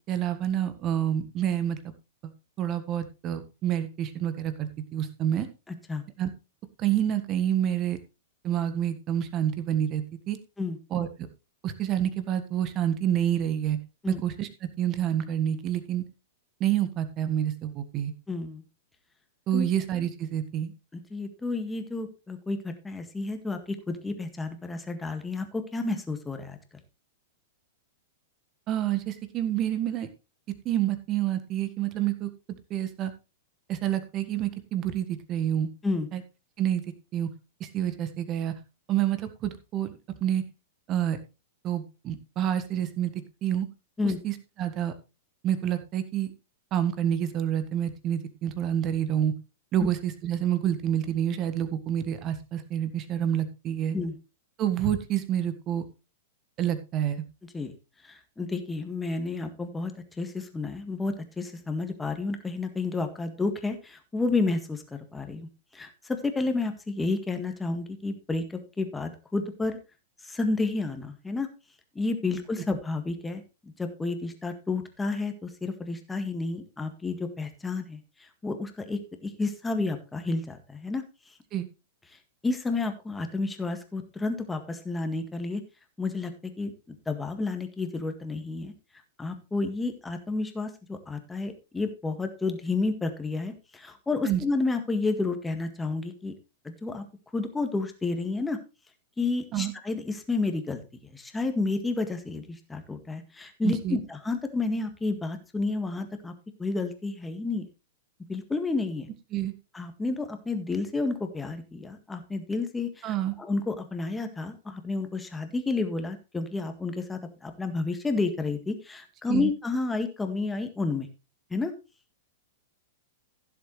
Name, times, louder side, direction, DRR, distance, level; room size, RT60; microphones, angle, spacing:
voice 1, 0.1-1.9 2.2-2.3 2.6-5.5 6.2-6.3 6.8-8.0 8.4-10.4 10.9-11.1 11.6-13.8 14.1-16.0 16.6-18.1 19.5-20.7 28.7-30.1 30.6-32.3 32.7-33.1 33.7-35.7 36.1-36.2 36.6-36.8 37.1-37.3 37.6-38.5 38.9-39.9 40.2-40.4 40.9-41.2 41.6-43.1 43.4-43.7 44.0-44.9 45.4-46.3 46.7-49.3 49.7-53.9 54.6-55.8 56.6-57.2 81.5-81.7 94.2-94.4 99.5-99.7 103.6-104.0 109.3-109.5 113.0-113.3 119.3-119.5, right 10 dB, 30° right, 11 dB, 1.5 m, -28 dB
voice 2, 18.3-18.6 19.5-19.7 20.9-26.6 35.8-36.1 44.0-44.2 53.9-54.2 57.5-57.7 58.0-59.9 60.2-69.8 70.2-71.5 71.9-81.0 82.4-85.6 86.0-88.7 89.2-96.3 96.6-97.0 97.3-98.6 99.2-106.3 106.6-107.6 108.3-109.1 109.7-121.1 121.5-121.7, left 3 dB, 10° left, 6 dB, 1.8 m, -31 dB
15.5 x 7.5 x 3.2 m, 0.29 s
figure-of-eight pair, 100°, 0 cm